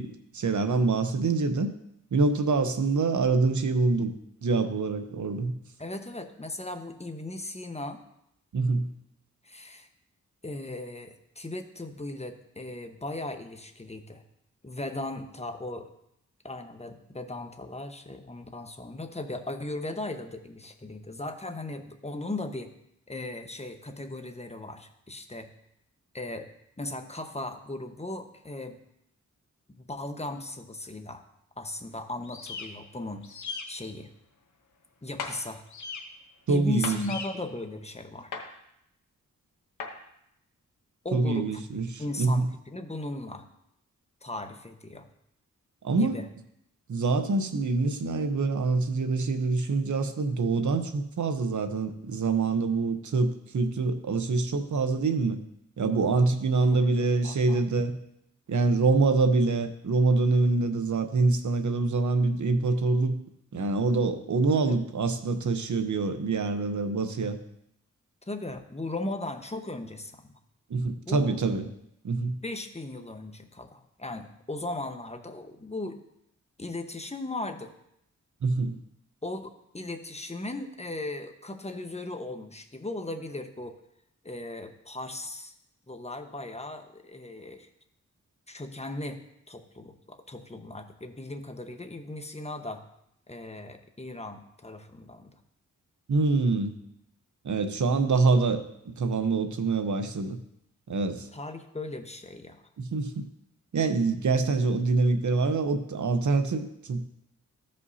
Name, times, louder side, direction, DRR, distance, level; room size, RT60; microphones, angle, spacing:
voice 1, 0.0-1.7 2.1-4.1 4.4-5.5 8.5-8.9 36.5-37.0 41.1-42.5 45.8-46.2 46.9-55.4 55.8-58.0 58.5-63.2 63.5-67.4 70.7-71.6 72.0-72.3 78.4-78.8 96.1-96.7 97.4-100.4 100.9-101.3 102.8-103.3 103.7-107.0, right 3 dB, 65° right, 9 dB, 1.0 m, -25 dB
voice 2, 5.8-8.0 9.4-9.9 10.4-14.2 14.6-15.9 16.4-22.7 23.1-25.5 26.1-26.5 26.8-28.8 29.7-31.2 31.6-33.2 33.7-34.1 35.0-35.6 36.5-38.3 41.0-41.6 42.0-43.4 44.2-45.0 45.9-46.2 56.7-56.8 57.2-57.6 64.5-64.8 68.2-70.3 71.0-71.4 72.4-76.0 76.6-77.7 79.2-83.8 84.2-85.5 85.9-87.7 88.5-89.2 89.5-92.8 93.3-95.3 101.3-102.6, left 2 dB, 20° left, 6 dB, 1.2 m, -37 dB
sound 1, 32.2-32.7 33.2-33.6 35.7-36.0 37.0-37.3, left 5 dB, 65° left, 1.1 m, -38 dB
sound 2, 35.2-35.4 36.8-37.0 38.3-38.5 39.8-39.9, left 5 dB, 85° left, 1.1 m, -34 dB
14.5 x 5.4 x 2.8 m, 0.76 s
cardioid pair, 40°, 31 cm